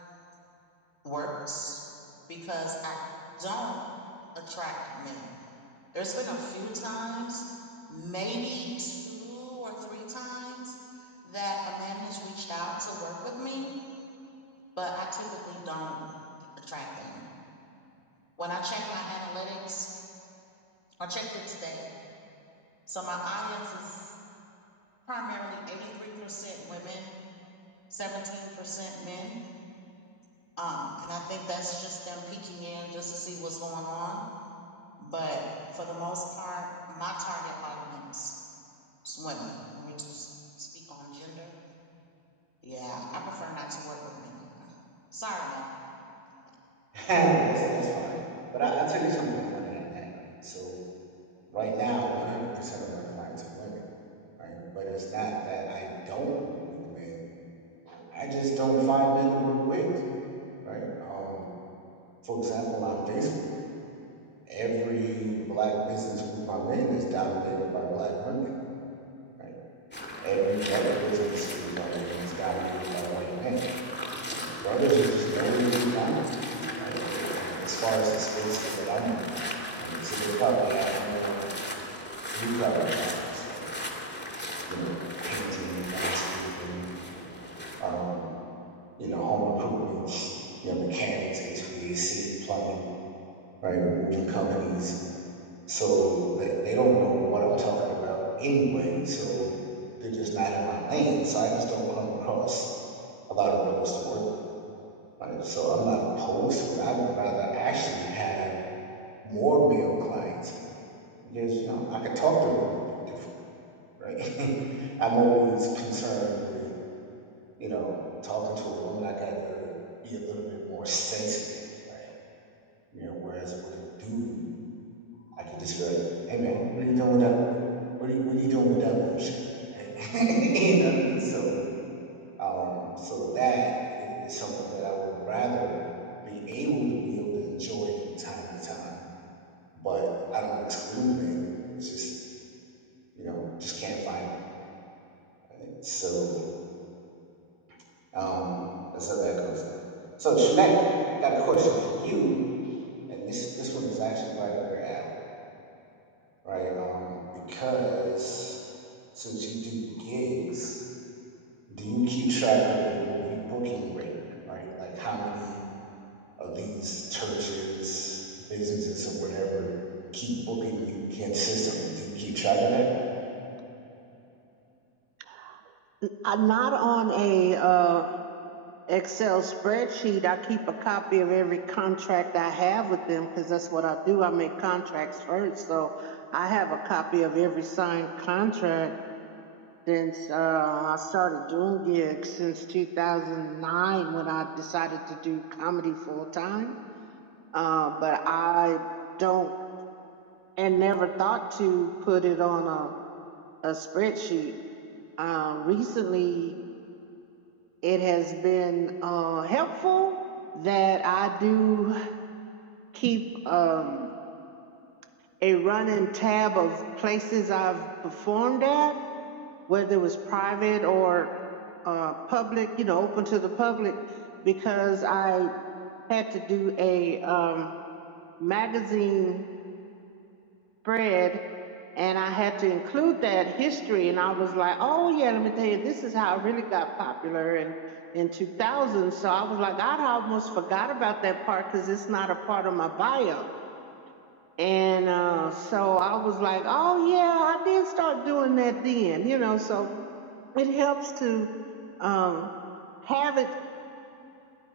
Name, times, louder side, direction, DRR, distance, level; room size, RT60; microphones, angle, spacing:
voice 1, 1.0-1.8 2.3-3.0 3.4-3.8 4.3-5.4 5.9-7.4 7.9-13.7 14.8-16.0 16.6-17.2 18.4-19.9 21.0-21.9 22.9-24.1 25.1-27.1 27.9-29.3 30.6-34.2 35.0-38.3 39.0-40.3 40.6-41.5 42.6-44.7 45.1-45.7, right 1 dB, 25° left, 0 dB, 2.2 m, -37 dB
voice 2, 46.9-48.2 48.5-50.1 50.4-50.8 51.5-53.8 54.4-57.2 57.9-59.9 60.6-61.4 62.2-63.5 64.5-68.4 69.4-69.5 70.2-73.6 74.3-76.2 76.7-79.4 79.8-81.4 82.3-83.6 84.7-86.9 87.8-88.3 89.0-90.3 90.6-92.8 93.6-95.0 95.7-99.6 100.0-102.7 103.3-104.4 105.2-108.6 109.2-110.5 111.2-112.8 113.1-113.3 114.0-116.7 117.6-119.7 120.0-122.1 122.9-124.4 125.3-126.0 126.3-127.6 128.0-129.4 129.7-131.6 132.4-135.8 136.3-139.0 139.7-142.1 143.2-144.3 145.5-146.4 148.1-148.6 148.9-149.6 150.2-150.8 151.1-152.4 153.1-155.1 156.4-158.6 159.2-160.8 161.7-164.1 164.5-165.6 166.4-168.2 168.5-169.7 170.1-172.9, right 3 dB, 60° right, 0 dB, 6.0 m, -28 dB
sound 1, 69.9-87.8, equal, 10° left, 0.6 m, -36 dB
voice 3, 175.3-175.6 176.0-178.1 178.9-188.9 189.9-196.8 197.5-198.9 199.2-199.5 200.6-202.9 203.6-204.5 205.2-206.5 207.8-210.2 210.5-212.2 212.9-214.2 215.4-218.9 219.7-221.3 221.8-223.9 224.4-225.6 226.1-227.7 228.4-229.5 230.9-231.4 232.0-237.7 238.1-243.5 244.6-249.9 250.5-251.5 252.0-252.5 253.0-253.5, right 10 dB, 85° right, 8 dB, 2.7 m, -26 dB
27.5 x 14.0 x 9.7 m, 2.9 s
omnidirectional pair, 4.4 m